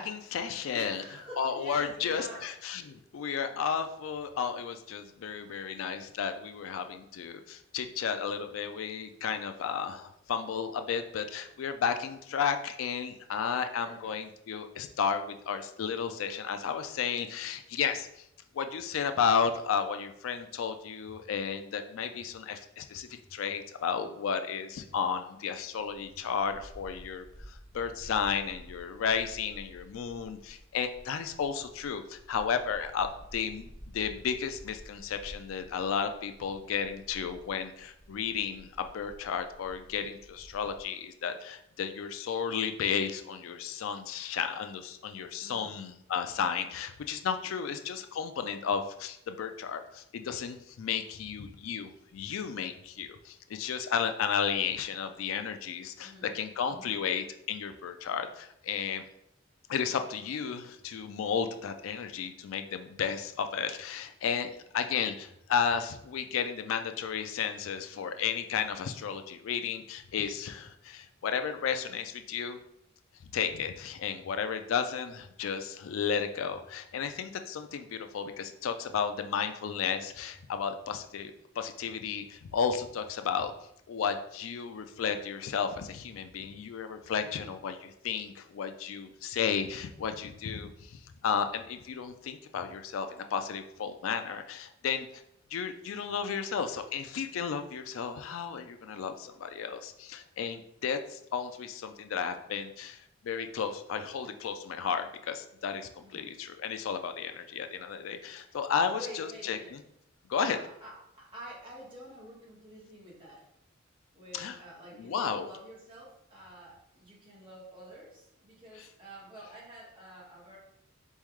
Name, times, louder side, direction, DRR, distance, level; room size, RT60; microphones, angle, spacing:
voice 1, 0.0-1.0 1.4-18.3 18.5-59.0 59.7-72.6 73.3-83.5 83.9-95.2 95.5-109.8 110.3-110.6 114.3-114.6 114.9-115.5 118.8-118.9, left 7 dB, 85° left, 8 dB, 0.4 m, -33 dB
voice 2, 0.7-2.5 3.5-3.6 13.8-14.1 45.4-45.7 47.4-47.7 56.0-56.4 56.6-57.0 87.2-87.5 92.5-92.6 106.0-106.3 108.3-108.6 108.9-109.8 110.4-113.5 114.1-120.6, equal, 25° right, -6 dB, 1.6 m, -48 dB
sound 1, 25.8-40.8, equal, 10° left, 0.4 m, -52 dB
4.4 x 3.6 x 3.1 m, 0.78 s
head